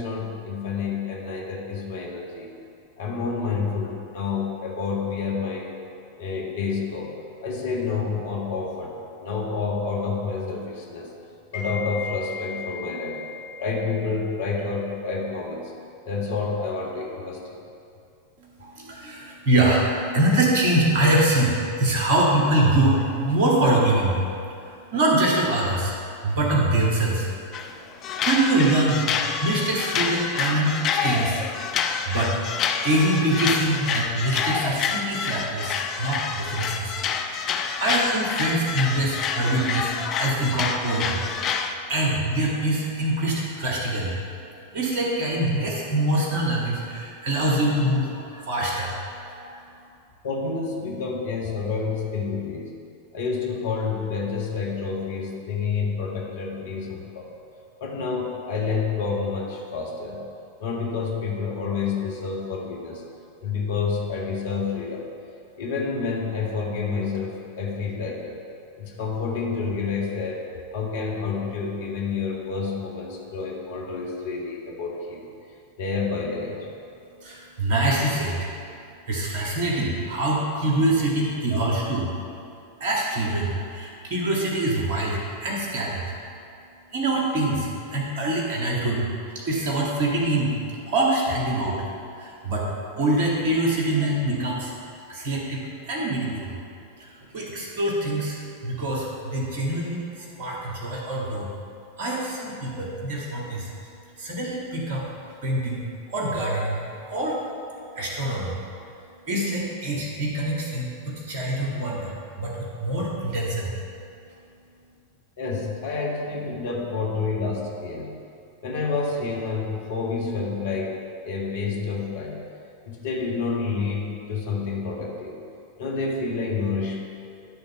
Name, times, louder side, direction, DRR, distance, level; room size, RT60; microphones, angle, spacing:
voice 1, 0.0-2.5 3.0-5.7 6.2-7.1 7.4-11.1 11.5-15.7 16.0-17.6 50.2-52.7 53.1-57.3 57.8-60.2 60.6-63.0 63.4-65.0 65.6-68.4 68.8-70.4 70.7-75.3 75.8-76.7 81.5-81.6 115.4-118.2 118.6-121.0 121.2-122.4 122.8-125.4 125.8-127.0, left 4 dB, 55° left, -3 dB, 1.6 m, -29 dB
voice 2, 18.4-29.1 29.4-31.4 31.9-32.5 32.8-37.1 37.4-41.2 41.6-44.2 44.7-49.7 77.2-78.5 79.1-82.1 82.8-86.2 86.9-90.5 90.9-91.8 92.2-94.7 95.1-96.6 97.0-101.5 102.0-103.7 104.2-105.0 105.4-106.8 107.1-107.4 107.9-108.6 109.3-113.7, right 1 dB, 50° right, -3 dB, 1.9 m, -24 dB
sound 1, 27.5-27.7 28.0-41.7, left 6 dB, 30° left, 0.6 m, -28 dB
11.5 x 4.1 x 5.7 m, 2.6 s
figure-of-eight pair, 90°, 0 cm